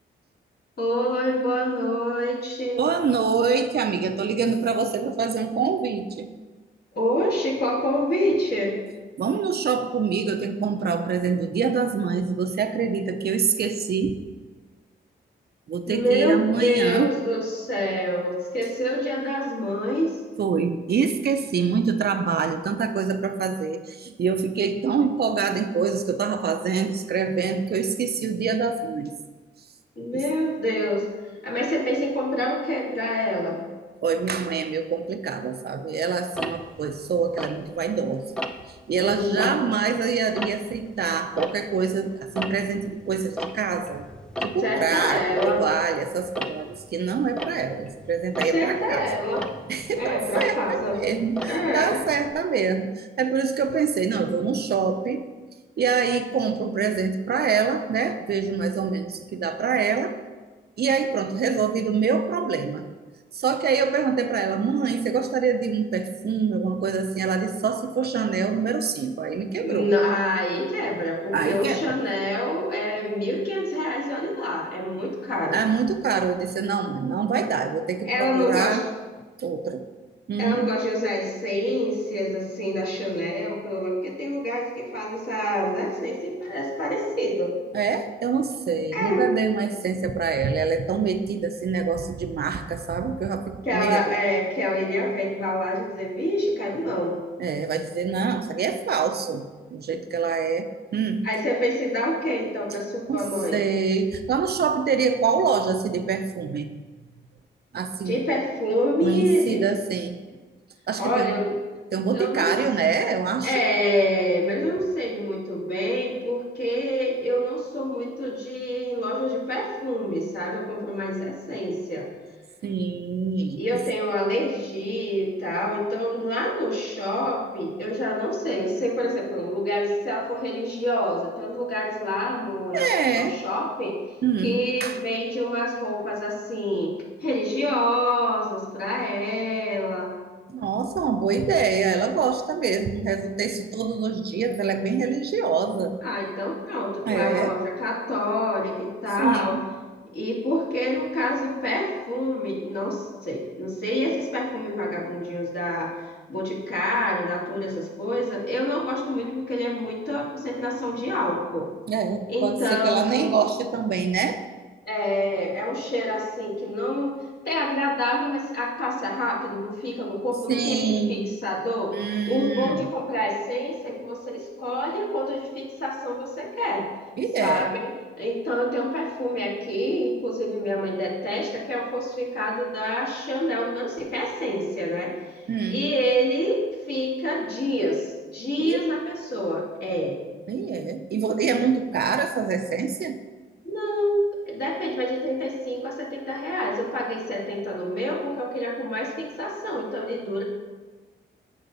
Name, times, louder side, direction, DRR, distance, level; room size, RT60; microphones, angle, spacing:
voice 1, 0.8-2.8 6.9-8.8 15.9-20.1 30.0-31.0 31.4-33.6 39.0-39.6 44.6-45.6 48.5-49.4 50.0-51.0 51.4-52.0 69.6-75.6 78.0-78.8 80.4-87.5 88.9-89.3 93.7-97.2 101.2-103.6 108.0-109.6 111.0-111.5 112.1-112.5 113.4-122.1 123.6-132.9 133.2-134.0 134.4-136.9 137.2-140.1 146.0-149.6 150.1-161.7 162.3-163.2 164.9-167.2 167.4-171.9 172.3-176.9 177.4-177.9 178.2-185.4 185.7-186.6 186.9-190.2 193.6-200.4, equal, 55° left, -4 dB, 2.4 m, -26 dB
voice 2, 2.8-6.3 9.2-14.2 15.7-17.1 20.4-29.2 30.1-30.2 34.0-38.2 38.9-44.0 44.4-49.1 49.7-55.2 55.8-60.1 60.8-62.8 63.3-69.9 71.3-72.0 75.5-78.8 79.4-79.9 80.3-80.7 87.7-94.1 97.4-101.3 103.1-106.7 107.7-108.2 109.0-110.2 110.9-111.4 111.9-113.6 122.6-123.6 132.7-133.4 134.2-135.0 140.5-146.0 147.1-147.6 149.2-149.6 161.9-164.4 170.5-171.3 171.9-172.9 177.2-177.7 185.5-185.8 188.6-188.8 190.5-193.2, right 6 dB, 60° right, 8 dB, 0.6 m, -25 dB
Tick-tock, 36.3-38.0 38.4-38.8 39.2-42.0 42.2-52.3, equal, 5° left, 0.5 m, -35 dB
8.2 x 5.5 x 4.0 m, 1.3 s
cardioid pair, 80°, 19 cm